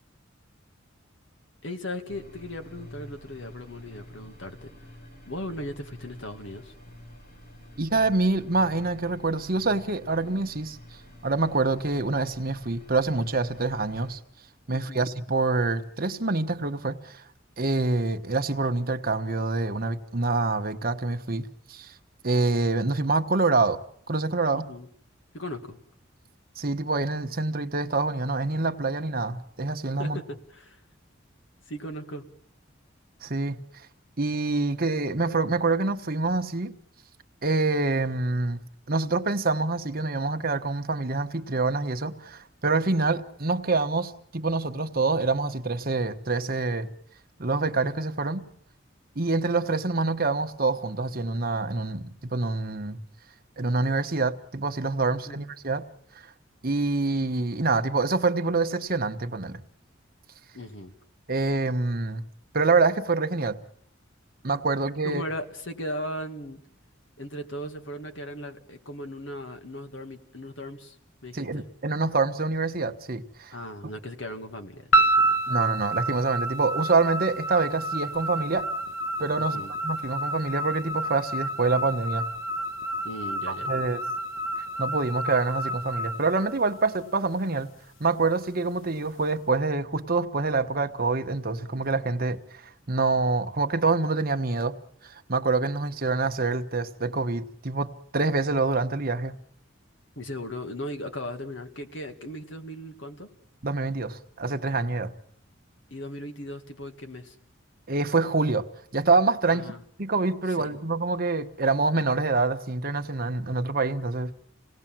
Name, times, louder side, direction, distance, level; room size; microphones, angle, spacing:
voice 1, 1.6-4.7 5.3-6.7 14.7-15.1 24.5-24.9 25.3-25.8 30.0-30.2 30.5-30.8 31.7-32.2 55.1-55.4 60.5-60.9 65.0-66.6 67.2-71.0 71.2-71.7 73.5-75.4 79.4-79.7 83.0-83.8 100.2-103.3 105.9-107.4 109.5-109.8 110.6-110.9, left 1 dB, 70° left, 2.2 m, -37 dB
sound 1, 2.1-14.2, left 1 dB, 50° left, 7.9 m, -47 dB
voice 2, 7.8-10.8 11.2-14.2 14.7-17.2 17.6-21.9 22.2-23.8 24.1-24.7 26.6-30.2 33.2-33.6 34.2-36.7 37.4-38.6 38.9-46.9 47.4-48.4 49.1-53.0 53.6-55.9 56.6-59.6 61.3-62.3 62.5-63.6 64.4-65.2 71.3-73.5 73.8-73.9 75.5-78.7 79.2-79.6 79.8-82.3 83.5-84.0 84.8-87.7 88.0-94.8 95.0-99.4 103.6-105.1 107.9-108.7 108.9-109.7 110.0-114.3, right 3 dB, 50° right, 1.2 m, -26 dB
sound 2, 74.9-87.2, right 2 dB, 90° left, 1.3 m, -29 dB
27.5 x 18.5 x 7.5 m
head